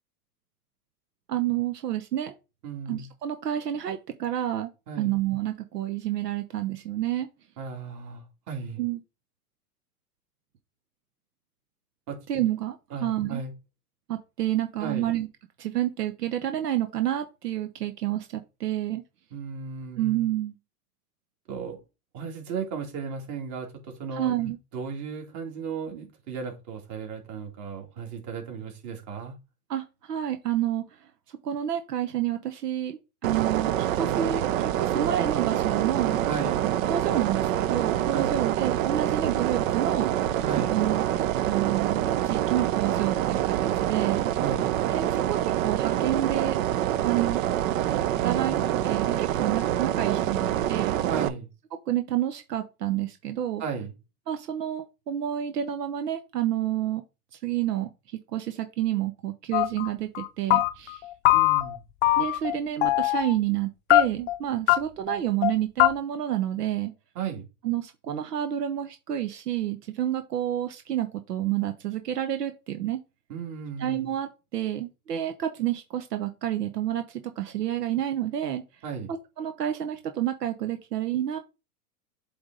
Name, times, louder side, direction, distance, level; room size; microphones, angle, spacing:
voice 1, 1.3-2.3 2.9-4.7 5.0-7.3 8.8-9.0 12.3-12.8 13.0-13.4 14.1-15.3 15.6-19.0 20.0-20.5 24.1-24.6 29.7-30.8 31.4-36.2 36.6-40.1 40.7-41.1 41.4-44.2 44.9-46.6 47.0-47.5 48.1-48.6 48.8-51.0 51.9-53.6 54.3-57.0 57.4-61.0 62.2-66.9 67.6-73.0 73.8-78.6 79.1-81.4, right 12 dB, 85° right, 0.9 m, -29 dB
voice 2, 2.6-3.1 4.9-5.1 7.6-8.8 12.1-12.2 12.9-13.5 14.8-15.1 19.3-20.0 21.5-21.8 22.1-24.3 24.7-29.4 36.3-36.6 38.1-38.3 40.4-40.7 44.4-44.7 48.2-48.8 51.1-51.5 53.6-53.9 61.3-61.8 67.2-67.4 73.3-74.1 78.8-79.1, right 6 dB, 40° right, 2.4 m, -35 dB
sound 1, 33.2-51.3, right 12 dB, 60° right, 0.7 m, -26 dB
sound 2, 59.5-59.9 60.2-61.0 61.3-61.8 62.0-62.6 62.8-63.4 63.9-64.4 64.7-64.8 65.1-65.2 65.4-65.5 65.8-65.9, left 17 dB, 45° left, 0.6 m, -21 dB
7.9 x 3.5 x 3.8 m
hypercardioid pair, 115°, 46 cm